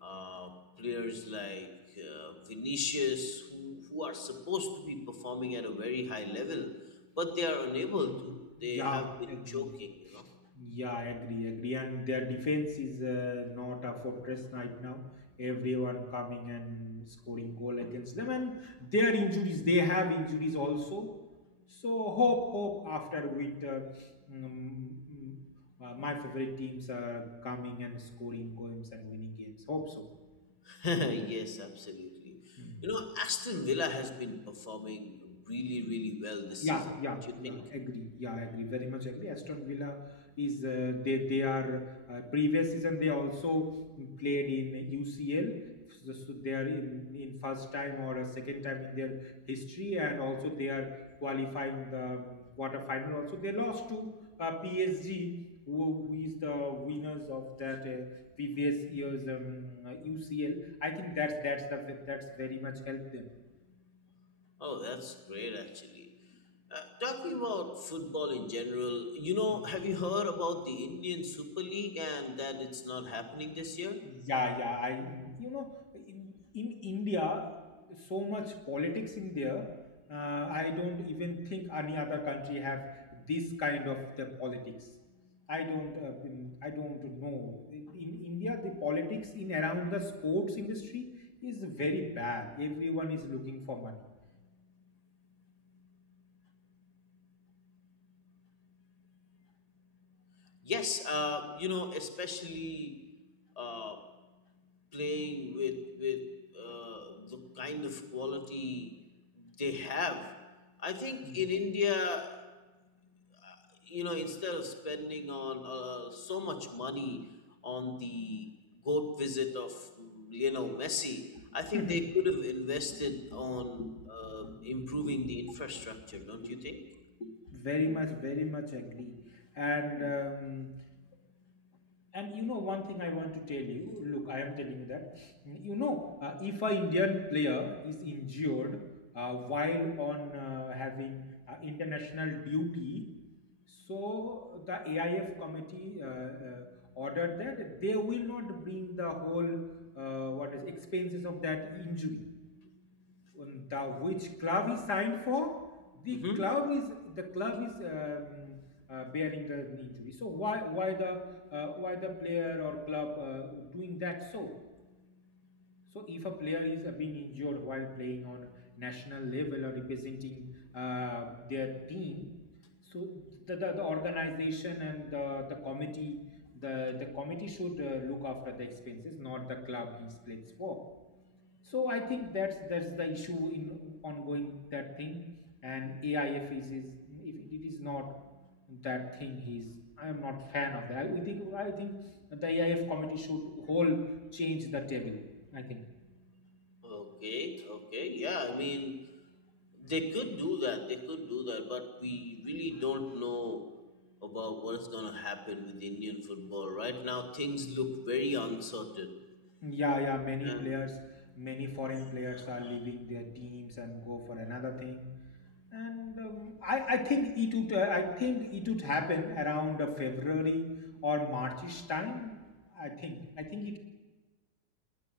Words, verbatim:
uh, players like uh, Vinicius, who, who are supposed to be performing at a very high level, but they are unable to. They have Yeah, been agree. choking, you know. Yeah, I agree, agree. And their defense is uh, not a fortress right now. Everyone coming and scoring goal against them, and their injuries. They have injuries also. So hope, hope after winter, um, mm, uh, my favorite teams are coming and scoring goals and winning games. Hope so. Yes, absolutely. You Mm. know, Aston Villa has been performing really, really well this season. Yeah, Don't yeah, you yeah. think? Agree. Yeah, I agree. Very much agree. Aston Villa is uh, they they are uh, previous season they also played in U C L. So so they are in in first time or a second time in their history, and also they are qualifying the quarter final. Also, they lost to uh, P S G, who, who is the winners of that uh, previous year's um, uh, U C L. I think that's that's the that's very much helped them. Oh, that's great, actually. Uh, talking about football in general, you know, have you heard about the Indian Super League and that it's not happening this year? Yeah, yeah. I, you know, in, in India, so much politics in there. Uh, I don't even think any other country have this kind of the politics. I don't, uh, in- I don't know. In, in India, the politics in around the sports industry is very bad. Everyone is looking for money. Yes, uh, you know, especially uh, playing with with uh, the kind of quality they have. I think in Mm. India, you know, instead of spending on uh, so much money on the goat visit of Lionel Messi, I think they could have invested on uh, improving the infrastructure, don't you think? Very much, very much agree. And um, And you know, one thing I want to tell you, look, I am telling you that, you know, uh, if a Indian player is injured uh, while on uh, having uh, international duty, so the A I F committee uh, uh, ordered that they will not bring the whole uh, what is expenses of that injury. On the which club is signed for, the club is the club is um, uh, bearing the injury. So why why the uh, why the player or club uh, doing that? So so if a player is uh, being injured while playing on national level or representing uh, their team, so the, the, the organization and the, the committee the, the committee should uh, look after the expenses, not the club he plays for. So I think that's that's the issue in ongoing that thing, and A I F is, is if it is not that thing he's I am not fan of that. I think I think the A I F committee should whole change the table. I think. Okay, okay, yeah. I mean, they could do that. They could do that, but we really don't know about what is going to happen with Indian football right now. Things look very uncertain, Yeah, yeah, many and players, many foreign players are leaving their teams and go for another thing. And um, I, I think it would, uh, I think it would happen around uh, February or Marchish time. I think, I think it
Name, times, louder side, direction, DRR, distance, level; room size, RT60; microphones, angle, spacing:
voice 1, 0.0-0.5 0.8-1.7 1.9-6.7 7.2-10.2 30.7-36.8 37.2-37.6 64.6-66.1 66.7-74.0 100.6-102.9 103.6-104.0 104.9-106.2 106.5-108.9 109.4-110.2 110.8-112.4 113.4-113.6 113.9-117.2 117.6-118.5 118.8-121.2 121.5-123.8 124.1-126.8 156.1-156.4 196.8-198.9 199.7-203.6 204.2-209.1 210.4-210.7 212.4-212.8, left 3 dB, 20° left, 5 dB, 2.0 m, -36 dB
voice 2, 8.6-9.7 10.1-10.2 10.5-15.1 15.4-21.1 21.7-25.3 25.8-30.1 32.6-32.8 36.6-40.1 40.4-45.6 46.0-50.9 51.2-54.1 54.4-55.3 55.7-58.1 58.4-63.2 74.0-77.6 77.9-79.7 80.1-82.9 83.1-84.8 85.5-91.1 91.4-94.0 106.7-106.8 111.2-111.4 121.7-122.0 123.0-123.4 123.8-124.7 125.0-125.1 125.7-125.8 126.1-126.6 127.2-130.7 132.1-138.8 139.1-143.0 143.9-146.7 147.0-149.6 150.0-152.2 153.3-155.6 155.9-158.6 158.9-161.2 161.5-164.5 165.9-168.5 168.8-170.5 170.7-172.2 172.9-176.2 176.5-180.8 181.7-185.2 185.6-188.1 188.7-189.7 190.0-192.0 192.3-194.0 194.3-195.2 195.5-195.8 209.6-211.0 211.4-215.1 215.7-220.7 221.0-222.4 222.7-223.8, left 3 dB, 65° left, 3 dB, 3.1 m, -35 dB
20.5 x 20.0 x 7.7 m, 1.2 s
omnidirectional pair, 1.9 m